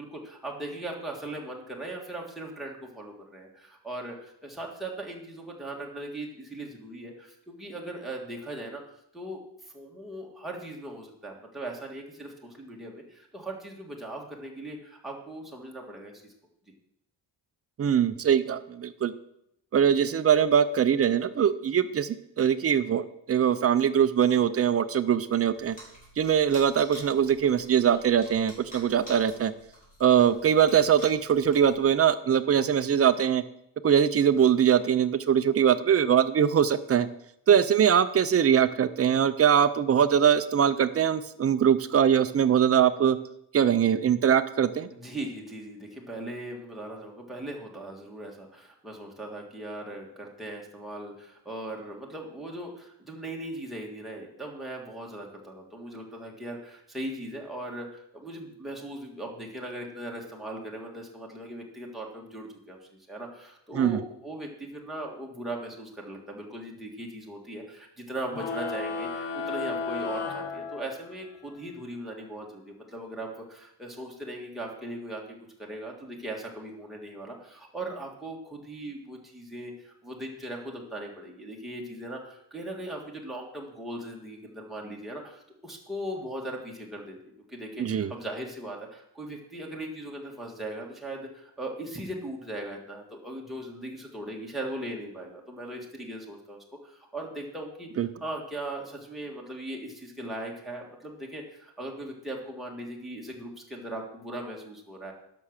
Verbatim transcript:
बिल्कुल, आप देखिए कि आपका असल में मन कर रहा है या फिर आप सिर्फ़ ट्रेंड को फ़ॉलो कर रहे हैं। और साथ ही साथ ना इन चीज़ों का ध्यान रखना देखिए इसीलिए ज़रूरी है क्योंकि अगर अ, देखा जाए ना तो फोमो हर चीज़ में हो सकता है। मतलब ऐसा नहीं है कि सिर्फ़ सोशल मीडिया में, तो हर चीज़ में बचाव करने के लिए आपको समझना पड़ेगा इस चीज़ को। जी। हुँ, सही कहा आपने बिल्कुल। और जैसे इस बारे में बात कर ही रहे हैं ना, तो ये जैसे अ, देखिए वो देखो फैमिली ग्रुप्स बने होते हैं, व्हाट्सएप ग्रुप्स बने होते हैं, जिनमें लगातार कुछ ना कुछ देखिए मैसेजेस आते रहते हैं, कुछ ना कुछ आता रहता है। अ, कई बार तो ऐसा होता है कि छोटी-छोटी बातों पे ना मतलब कुछ ऐसे मैसेजेस आते हैं, या कुछ ऐसी चीज़ें बोल दी जाती हैं, जिन पे छोटी-छोटी बातों पे विवाद भी हो सकता है। तो ऐसे में आप कैसे रिएक्ट करते हैं और क्या आप बहुत ज़्यादा इस्तेमाल करते हैं उन स उन ग्रुप्स का या उसमें बहुत ज़्यादा आप क्या कहेंगे इंटरैक्ट करते हैं? जी, जी, जी। देखिए पहले मैं बताना चाहूँगा पहले होता था ज़रूर ऐसा। मैं सोचता था कि यार करते हैं इस्तेमाल और मतलब वो जो जब नई-नई चीज़ आई थी ना ये, तब मैं बहुत ज़्यादा करता था। तो मुझे लगता था कि यार सही चीज़ है और मुझे महसूस भी अब देखिए ना अगर इतना ज़्यादा इस्तेमाल करें मतलब इसका मतलब है कि व्यक्तिगत तौर पे हम जुड़ चुके हैं उस चीज़ से, है ना? तो हुँ, हुँ। वो व्यक्ति फिर ना वो बुरा महसूस करने लगता है। बिल्कुल जी देखिए ये चीज़ होती है, जितना आप बचना चाहेंगे, उतना ही आपको ये और खाती है। तो ऐसे में खुद ही दूरी बनानी बहुत ज़रूरी है। मतलब अगर आप अ, सोचते रहेंगे कि आपके लिए कोई आके कुछ करेगा, तो देखिए ऐसा कभी होने नहीं वाला और आपको खुद ही वो चीज़ें, वो दिनचर्या खुद अपनानी पड़ेगी। देखिए ये चीज़ें ना कहीं न कहीं आपके जो लॉन्ग टर्म गोल्स हैं ज़िंदगी के अंदर मान लीजिए, है ना? तो उसको बहुत ज़्यादा पीछे कर देती है क्योंकि देखिए जी। अब ज़ाहिर-सी बात है, कोई व्यक्ति अगर इन चीज़ों के अंदर फँस जाएगा तो शायद अ, इसी से टूट जाएगा इतना, तो अ, जो ज़िंदगी उसे तोड़ेगी शायद वो ले नहीं पाएगा। तो मैं तो इस तरीके से सोचता हूँ उसको और देखता हूँ कि बिल्कुल। हाँ, क्या सच में मतलब ये इस चीज़ के लायक है? मतलब देखें अगर कोई व्यक्ति आपको मान लीजिए कि ऐसे ग्रुप्स के अंदर आपको बुरा महसूस हो रहा है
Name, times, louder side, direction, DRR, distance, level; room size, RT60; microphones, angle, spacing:
voice 1, 0.0-8.8 9.1-16.1 44.9-75.2 75.6-97.9 98.2-105.1, right 1 dB, ahead, -2 dB, 1.8 m, -39 dB
voice 2, 17.8-19.1 19.7-25.8 26.2-29.5 30.0-33.4 33.8-37.1 37.5-43.2 43.5-44.9 63.7-64.0 87.8-88.1 98.0-98.1, right 8 dB, 35° right, 12 dB, 0.5 m, -22 dB
sound 1, 25.5-32.1, right 1 dB, 20° left, 4.9 m, -50 dB
sound 2, 68.3-71.3, left 5 dB, 85° left, 1.4 m, -33 dB
11.5 x 6.1 x 6.6 m, 0.77 s
wide cardioid pair, 170°, 42 cm